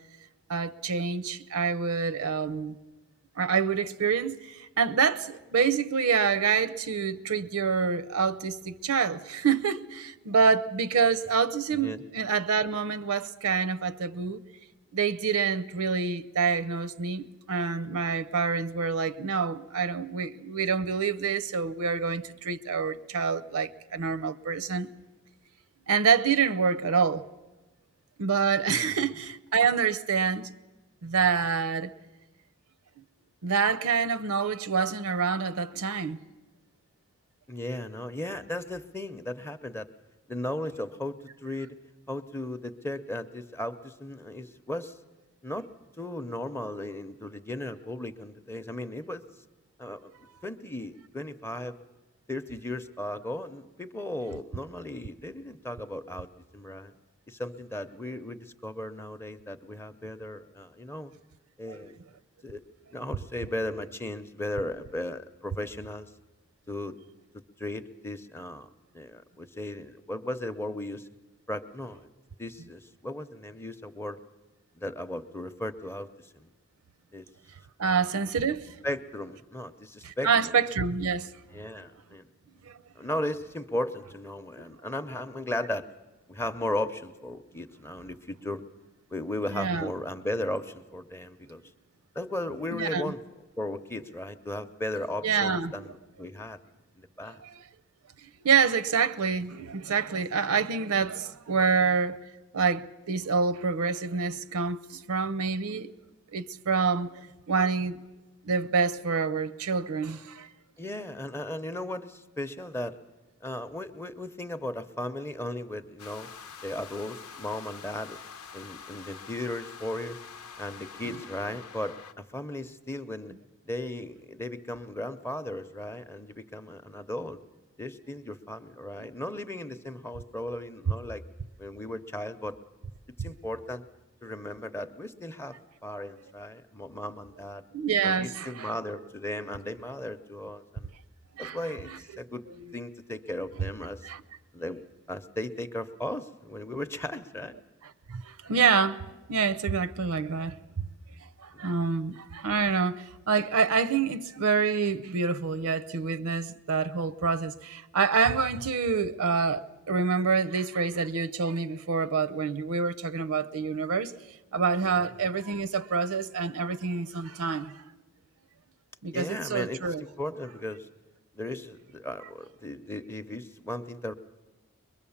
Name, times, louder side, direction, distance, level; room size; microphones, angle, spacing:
voice 1, 0.5-2.8 3.4-14.4 14.9-24.9 25.9-27.2 28.2-30.5 31.0-31.9 33.4-36.2 77.8-78.8 80.0-81.3 82.6-82.7 89.5-89.9 92.7-93.1 95.2-95.8 97.4-97.5 98.4-102.2 102.5-105.9 106.3-107.2 107.5-108.0 108.4-110.5 129.0-129.1 137.7-138.7 141.4-141.6 141.9-142.0 142.6-142.7 144.0-144.2 148.1-149.0 149.3-150.5 151.4-164.1 164.5-167.7 169.0-170.0, right 5 dB, 80° right, 0.6 m, -27 dB
voice 2, 11.7-12.0 28.7-29.1 37.5-39.9 40.3-41.8 42.1-45.0 45.4-45.7 46.0-49.2 49.8-50.1 50.4-51.8 52.3-56.9 57.3-61.1 61.6-62.0 62.4-62.6 62.9-66.1 66.7-67.0 67.3-68.7 68.9-71.1 71.5-72.1 72.4-74.2 74.8-76.5 77.1-77.3 77.8-78.1 78.8-80.5 81.5-82.3 83.0-85.9 86.3-88.6 89.1-91.6 92.1-93.2 93.6-96.6 97.0-97.4 110.8-113.0 113.4-116.3 116.6-118.2 118.5-120.2 120.6-123.3 123.7-127.4 127.8-131.2 131.6-132.6 133.2-133.9 134.2-137.6 138.0-140.9 141.4-142.4 142.7-144.1 144.5-147.6 151.5-151.7 165.0-165.3 169.1-170.9 171.3-174.1, left 1 dB, 10° left, 0.6 m, -36 dB
sound 1, 116.0-122.1, left 6 dB, 90° left, 0.8 m, -46 dB
22.5 x 22.0 x 7.2 m
head